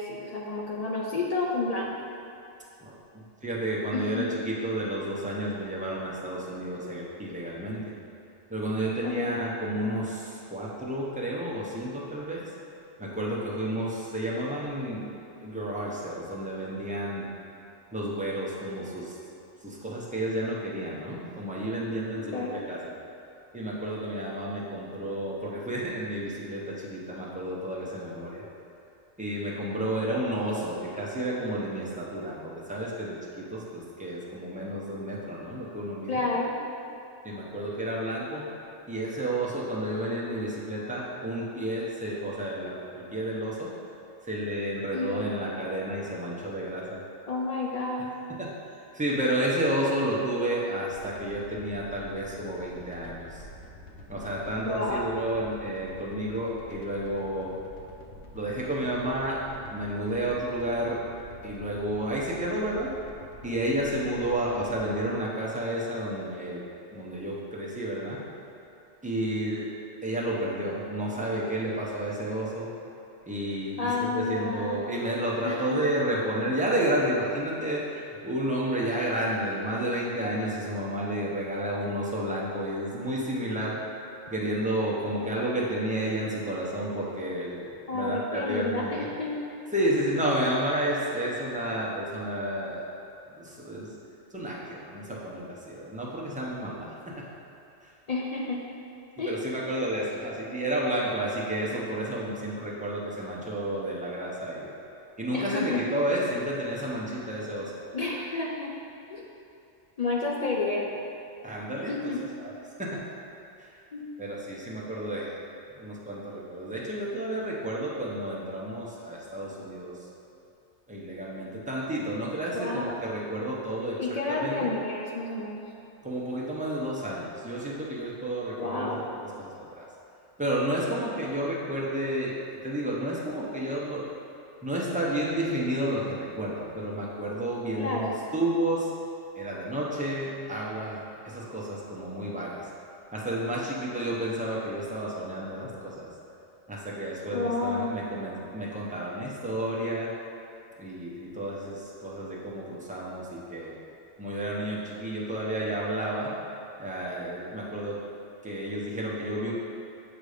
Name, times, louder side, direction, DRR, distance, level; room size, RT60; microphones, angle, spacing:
voice 1, 0.0-1.9 3.9-4.3 9.0-9.4 22.2-22.6 36.1-36.6 44.9-45.2 47.3-48.1 54.7-55.1 73.8-75.0 75.4-75.8 87.9-89.4 98.1-98.6 99.2-99.4 105.3-105.8 107.9-108.8 109.1-109.2 110.0-111.0 111.9-112.2 113.9-114.1 122.5-123.0 124.0-125.6 128.6-129.1 137.8-138.1 147.3-148.0, left 3 dB, 55° left, -2 dB, 0.4 m, -30 dB
voice 2, 2.8-7.9 8.5-12.4 13.0-15.1 15.4-17.3 17.9-19.2 19.6-22.9 23.5-28.4 29.2-36.2 37.2-38.5 38.9-43.7 44.2-47.0 48.4-48.5 48.9-53.5 54.1-57.5 58.3-61.0 61.4-62.9 63.4-66.6 66.9-68.2 69.0-69.7 70.0-72.7 73.3-83.8 84.3-89.1 89.7-92.9 93.3-93.9 94.3-97.3 97.8-97.9 99.2-104.7 105.2-107.7 111.4-112.1 112.4-112.5 112.8-113.1 113.6-113.7 114.2-115.4 115.7-120.0 120.9-124.0 124.3-124.7 126.0-129.8 130.4-134.1 134.6-138.9 139.4-142.7 143.1-146.1 146.7-150.1 150.8-153.8 154.2-156.3 156.8-158.0 158.4-159.5, right 1 dB, 10° right, -5 dB, 0.6 m, -31 dB
sound 1, 50.9-65.0, left 1 dB, 70° left, 0.9 m, -48 dB
7.9 x 2.7 x 4.9 m, 2.6 s
omnidirectional pair, 1.2 m